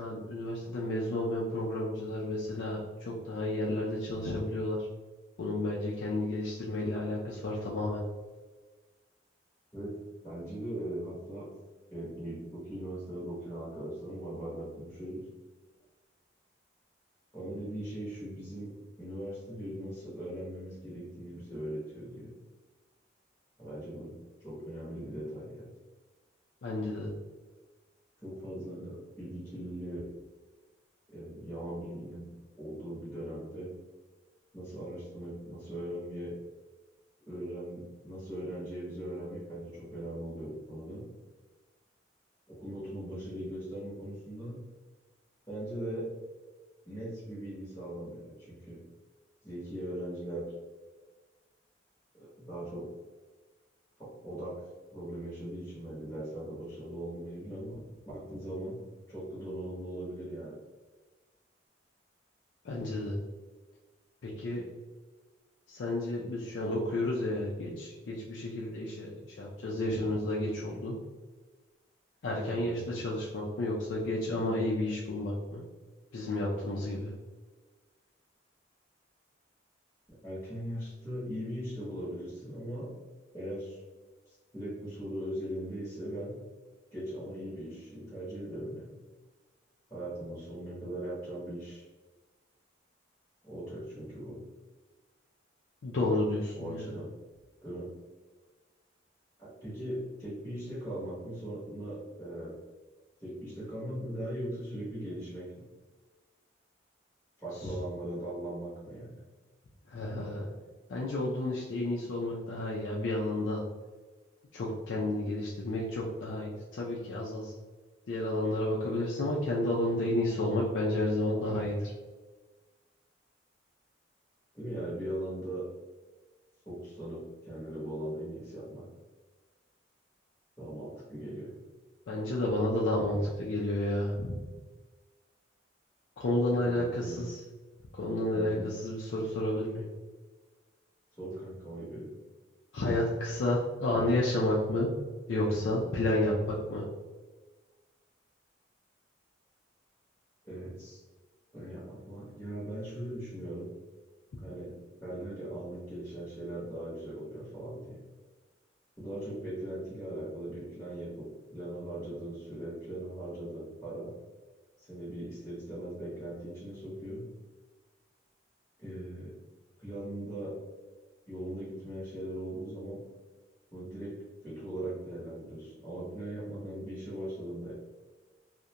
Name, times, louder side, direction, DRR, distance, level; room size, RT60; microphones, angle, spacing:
voice 1, 0.0-4.9 5.4-8.0 26.6-27.1 62.6-63.2 64.2-64.7 65.7-71.0 72.2-75.6 76.1-77.1 95.8-96.9 107.6-107.7 109.9-110.5 110.9-113.6 114.5-117.5 118.1-121.9 132.1-134.4 136.2-137.4 137.9-139.9 142.7-144.9 145.3-146.9, left 1 dB, 70° left, -4 dB, 0.4 m, -31 dB
voice 2, 10.2-11.5 11.9-15.2 17.3-18.7 19.0-22.3 23.6-24.1 24.4-25.7 28.2-30.1 31.1-32.3 32.6-33.7 34.5-36.3 37.2-41.0 42.5-44.6 45.5-46.1 46.8-48.8 49.4-50.4 52.1-52.9 54.0-54.6 54.9-58.8 59.1-60.6 72.5-72.8 80.1-82.9 83.3-83.8 84.3-86.4 86.9-88.9 89.9-91.8 93.4-94.4 96.5-97.1 97.6-97.9 99.4-102.6 103.2-105.7 107.4-109.2 124.5-125.6 126.7-128.8 130.6-131.5 136.5-137.2 138.3-138.7 141.2-142.1 150.4-151.0 151.5-153.7 154.4-154.7 155.0-158.0 159.0-164.1 164.8-167.3 168.8-169.3 169.8-170.6 171.3-173.0 173.7-174.2 174.4-177.8, right 1 dB, 15° left, -10 dB, 0.8 m, -39 dB
2.4 x 2.1 x 2.7 m, 1.3 s
head